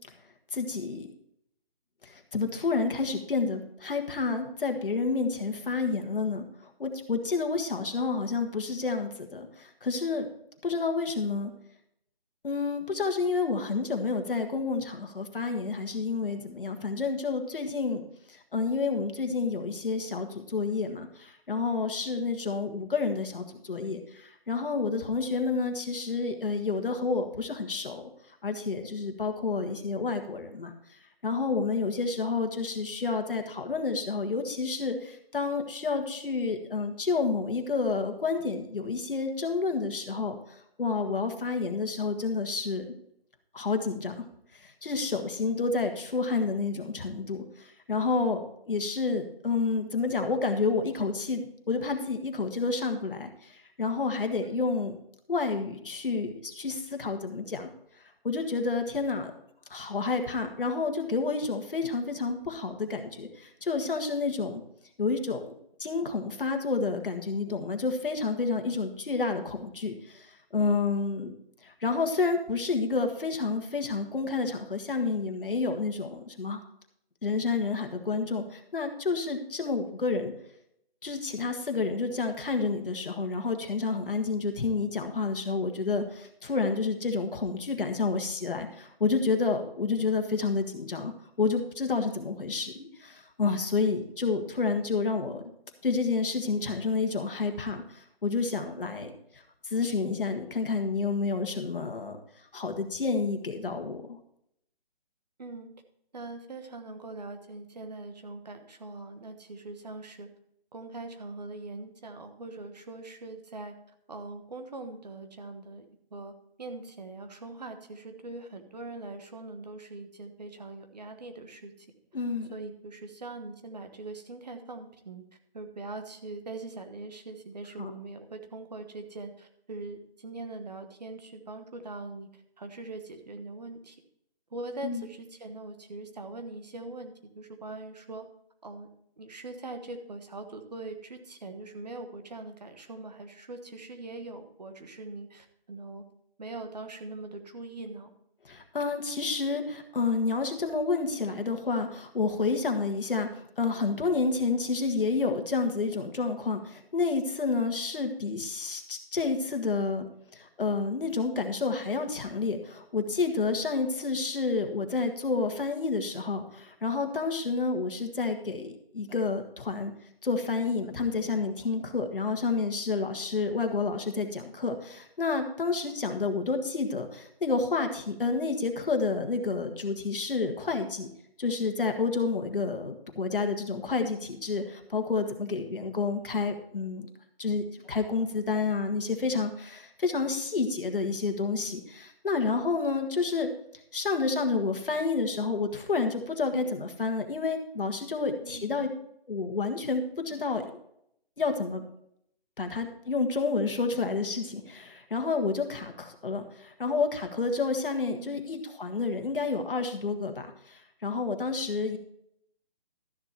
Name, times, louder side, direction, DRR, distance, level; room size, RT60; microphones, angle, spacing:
voice 1, 0.5-1.1 2.0-6.4 6.8-10.3 10.6-11.5 12.4-18.0 18.3-28.1 28.4-30.7 31.2-42.9 43.5-44.2 44.6-48.4 48.7-55.0 55.3-57.7 58.2-59.3 59.7-64.6 65.0-65.5 65.8-70.3 70.5-71.3 71.6-76.6 77.2-80.3 81.0-95.4 95.8-99.1 99.6-102.2 102.5-104.2 122.1-122.5 127.8-127.9 134.8-135.0 148.5-160.1 160.3-169.9 170.2-181.1 181.4-187.1 187.4-193.5 193.9-198.9 199.3-200.7 201.4-201.8 202.6-212.0, left 4 dB, 60° left, 5 dB, 1.7 m, -29 dB
voice 2, 106.1-110.3 110.7-113.7 114.1-115.9 116.1-116.3 116.6-121.7 122.5-125.2 125.5-132.3 132.6-133.9 134.5-138.2 138.6-138.9 139.2-146.0 146.4-148.1 198.4-198.9 208.1-208.4, right 2 dB, 45° right, 6 dB, 1.2 m, -42 dB
13.0 x 6.7 x 4.5 m, 0.73 s
hypercardioid pair, 170°, 30 cm